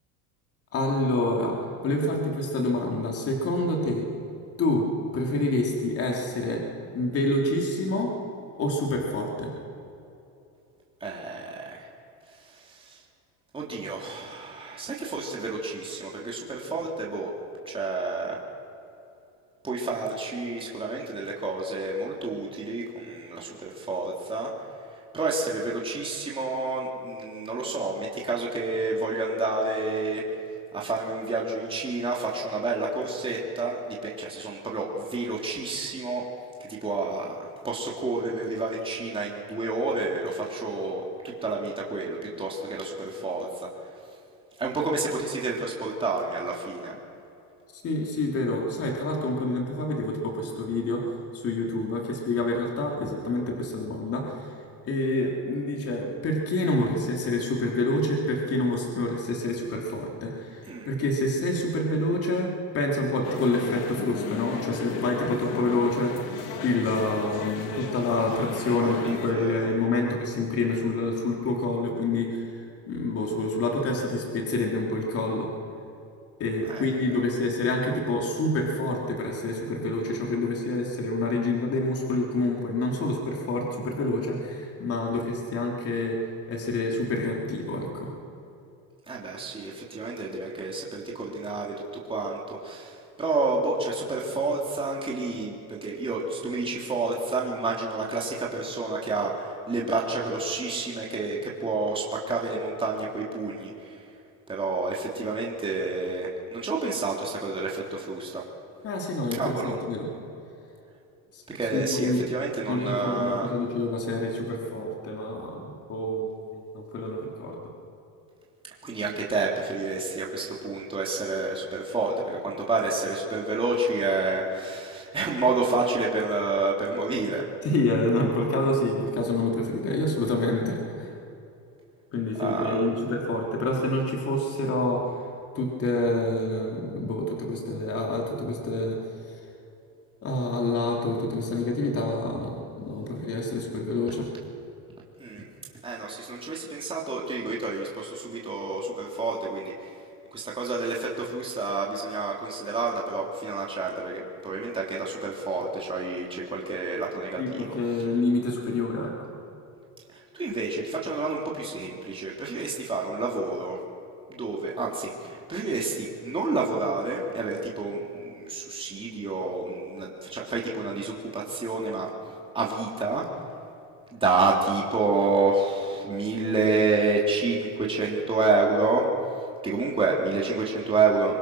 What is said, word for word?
Allora, volevo farti questa domanda. Secondo te, tu preferiresti essere velocissimo o super forte? Eh... Oddio, sai che forse è velocissimo, perché super forte, boh, cioè puoi farci sicuramente delle cose molto utili con la super forza, però essere velocissimo, mm, non lo so, metti caso che voglio andare a farmi un viaggio in Cina, faccio una bella corsetta, dipende, cioè se sono proprio velocissimo, che tipo a- posso correre e arrivare in Cina in due ore, lo faccio tutta la vita quello, piuttosto che la super forza. È un po' come se potessi teletrasportarmi alla fine. Sì, sì, vero. Sai, tra l'altro un po' di tempo fa vedevo tipo questo video su YouTube che spiegava in realtà esattamente questa domanda e dice perché non vorresti essere super veloce e perché non vorresti essere super forte? Perché se sei super veloce, pensa un po' tipo all'effetto frusta, no? Cioè se vai tipo troppo veloce, il, tutta la trazione, comunque il momento che si imprime sul, sul tuo collo e quindi mm, boh, su- sulla tua testa ti spezzerebbe un po' il collo. E quindi dovresti essere anche tipo super forte per essere super veloce, cioè che dovresti essere una regina dei muscoli comunque, non solo super forte, super veloce, ma dovresti anche essere super reattivo, ecco. Eh beh sì, effettivamente devi anche saperti coordinare tutto quanto. Però, boh, c'è super forza anche lì, perché io, se tu mi dici forza, mi immagino la classica persona che ha le braccia grossissime, che, che può spaccare le montagne coi pugni. Però effettivamente non ci avevo pensato a questa cosa dell'effetto frusta. Ah sì, no, è interessante, Cavolo. vero? S- Perché Sì, sì, poi effettivamente non non... mi ricordo cosa eh, diceva una serie super forte, ma oh, non quello non ricordo. Quindi anche te preferiresti a questo punto essere super forte, perché a quanto pare essere super veloci è, è un modo facile per, per morire. Sì, eh, no, in quel caso sì, in quel caso non lo preferirei assolutamente. Quindi sì, direi un Ah, super forte, però se non ci fossero tutte, boh, tutte queste, ah, tutte queste ah, al lato, tutte queste negatività, no, preferirei essere super veloce. mm. Eh no, se non ci avessi pensato, ti dico, io ti avrei risposto subito super forte, quindi questa cosa dell'effetto frusta bisogna considerarla, però fino a una certa, perché probabilmente anche da super forte c'hai c'hai qualche lato Sì, qualche negativo. limite superiore, ecco. Tu invece ti faccio una domanda un po' più semplice, preferiresti fare un lavoro dove, anzi, preferiresti non lavorare e avere tipo un sussidio, una- cioè fai tipo una disoccupazione ma a vita da tipo millecinquecento euro, che comunque millecinquecento euro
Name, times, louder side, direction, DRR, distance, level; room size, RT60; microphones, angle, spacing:
voice 1, 0.7-4.1 4.6-4.9 5.1-6.7 6.9-8.2 8.5-9.5 47.8-54.5 54.9-75.5 76.4-86.2 86.5-88.1 108.8-110.1 111.3-111.4 111.7-112.3 112.7-117.6 127.6-131.1 132.1-135.1 135.5-139.0 140.2-144.3 157.4-159.3, left 2 dB, 35° left, 0 dB, 3.6 m, -27 dB
voice 2, 11.0-11.9 12.4-13.0 13.5-17.3 17.7-18.4 19.6-24.5 25.1-30.2 30.7-36.2 36.7-43.5 44.6-46.9 60.7-60.8 68.8-69.7 76.7-77.0 89.1-91.7 92.1-104.0 104.5-108.4 109.3-109.8 111.5-113.5 118.8-127.5 132.4-132.9 145.2-145.4 145.8-149.9 150.3-157.7 160.1-163.8 164.3-172.1 172.5-173.2 174.1-179.1 179.6-181.4, right 3 dB, 15° right, -3 dB, 3.1 m, -29 dB
sound 1, 63.2-69.3, left 7 dB, 90° left, 2.2 m, -35 dB
25.5 x 22.5 x 6.3 m, 2.8 s
cardioid pair, 145°, 39 cm